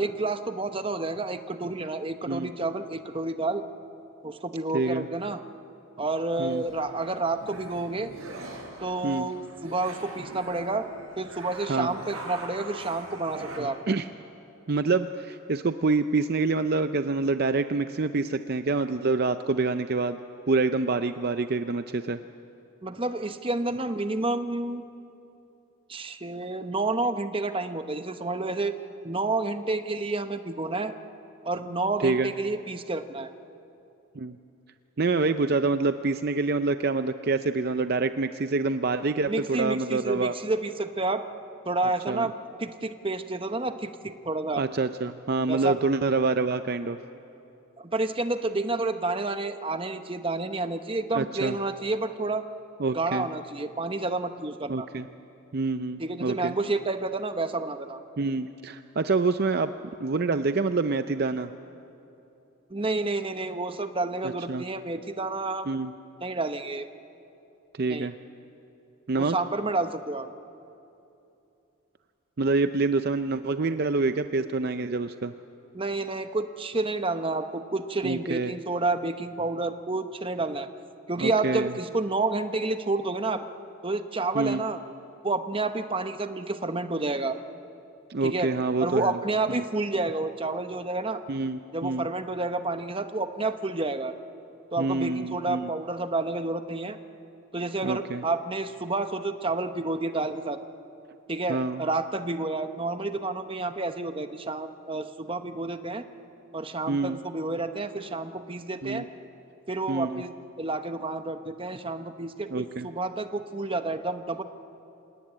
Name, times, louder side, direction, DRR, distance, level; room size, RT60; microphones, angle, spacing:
voice 1, 0.0-3.6 4.2-5.4 6.0-8.1 8.8-10.9 11.2-13.8 22.8-24.8 25.9-28.7 29.0-30.9 31.4-33.3 39.3-41.2 41.6-42.3 42.6-44.6 45.5-45.8 47.8-52.5 52.9-54.9 56.0-58.0 62.7-65.7 66.2-66.9 67.9-68.1 69.2-70.3 75.7-80.7 81.1-83.4 83.8-84.8 85.2-87.4 88.2-88.5 88.8-91.2 91.7-94.1 94.7-97.0 97.5-100.6 101.3-106.0 106.5-109.1 109.7-110.3 110.6-114.4, right 2 dB, 25° right, 9 dB, 0.9 m, -29 dB
voice 2, 4.7-5.1 6.4-6.6 9.0-9.3 11.7-11.9 13.6-14.1 14.7-20.2 20.5-22.2 32.0-32.3 34.2-34.4 35.0-40.3 42.1-42.3 44.5-47.0 51.1-51.6 52.8-53.3 54.7-55.1 55.5-56.5 58.2-59.7 60.0-61.5 64.5-64.6 65.7-65.9 67.7-68.1 69.1-69.4 72.4-75.3 78.0-78.5 81.2-81.7 84.3-84.6 88.1-89.1 89.5-89.6 91.3-92.1 94.8-95.7 97.8-98.2 101.5-101.8 106.9-107.2 108.8-109.0 109.9-110.2 112.5-112.9, right 3 dB, 45° right, 10 dB, 0.5 m, -26 dB
sound 1, 6.3-13.6, right 1 dB, 85° right, 5.2 m, -42 dB
26.5 x 18.0 x 9.9 m, 2.8 s
head